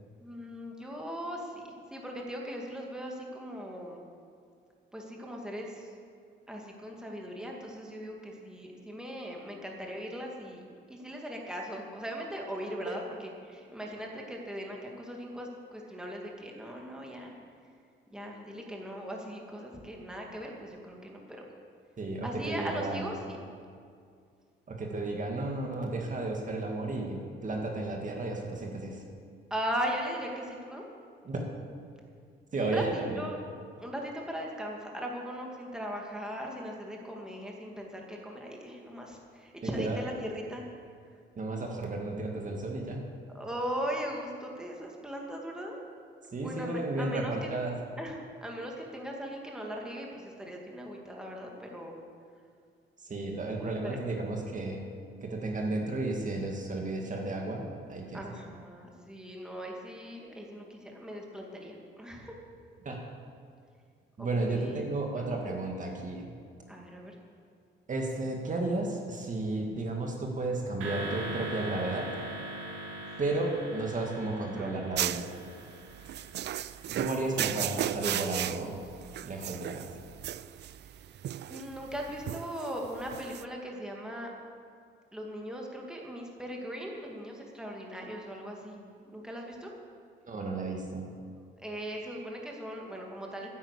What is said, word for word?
Mm, yo sí, sí, porque te digo que yo sí los veo así como, pues sí, como seres así con sabiduría, entonces yo digo que sí, sí me, me encantaría oírlas y, y sí les haría caso. O sea, obviamente oír, ¿verdad? Porque imagínate que te den acá cosas bien cues- cuestionables de que no, no, ya, ya, dile que no, o así, cosas que nada que ver, pues yo creo que no, pero Sí, o que así te a los ciegos diga, sí. o que te diga, no, no, no, deja de buscar el amor y plántate en la tierra y haz fotosíntesis. Ah, yo le diría que sí, ¿tú no? Sí, Un obvio, yo ratito, también. un ratito para descansar, ¿a poco no? Sin trabajar, sin hacer de comer, sin pensar qué comer ahí, nomás echadita en la Literal, tierrita. nomás absorber nutrientes del sol y ya. Oye, gustote esas plantas, ¿verdad? Sí, sí, Bueno, a, men- bien, a bien menos que reparchadas. a menos que tengas a alguien que no la riegue, pues estarías bien agüitada, ¿verdad? Pero, Sí, lo- el problema pero, es, digamos, que, que te tengan dentro y se les olvide echarle agua. Ahí, ¿qué haces? ajá, sí, no, ahí sí, ahí sí no quisiera, me desplantaría. Bueno, Ok, yo te tengo otra pregunta aquí. a ver, a ver. Este, ¿qué harías si, digamos, tú puedes cambiar tu propia gravedad, pero no sabes cómo controlarla bien? ¿Cómo harías como para salir volando lejos, digamos? ¿Nunca has visto una película que se llama Los niños, creo que Miss Peregrine, Los niños extraordinarios o algo así? ¿Nunca la has visto? No, no la he visto. Eh, se supone que son, bueno, como tal,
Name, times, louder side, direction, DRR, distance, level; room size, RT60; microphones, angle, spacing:
voice 1, 0.2-4.0 4.9-5.9 6.5-10.6 10.9-17.3 18.1-21.4 22.2-23.4 29.5-30.9 32.6-33.5 33.8-40.7 43.3-45.8 46.4-47.5 48.0-52.0 53.6-54.0 58.1-62.3 64.2-64.8 65.2-65.3 66.7-67.2 74.4-74.8 77.2-77.6 81.5-84.3 85.1-89.7 91.6-93.5, equal, 5° right, -1 dB, 2.2 m, -39 dB
voice 2, 22.0-23.1 24.7-29.0 31.2-31.4 32.5-33.2 39.8-40.0 41.4-43.0 46.3-47.7 53.0-54.8 55.2-58.3 62.9-63.0 64.2-66.3 67.9-72.1 73.2-75.3 77.0-78.8 79.2-79.9 90.3-91.1, right 2 dB, 40° right, 1 dB, 1.9 m, -33 dB
sound 1, 70.8-77.2, right 1 dB, 85° right, 2.5 m, -41 dB
sound 2, 75.0-83.4, right 12 dB, 60° right, 0.4 m, -35 dB
10.5 x 9.2 x 8.2 m, 2.2 s
cardioid pair, 90°, 20 cm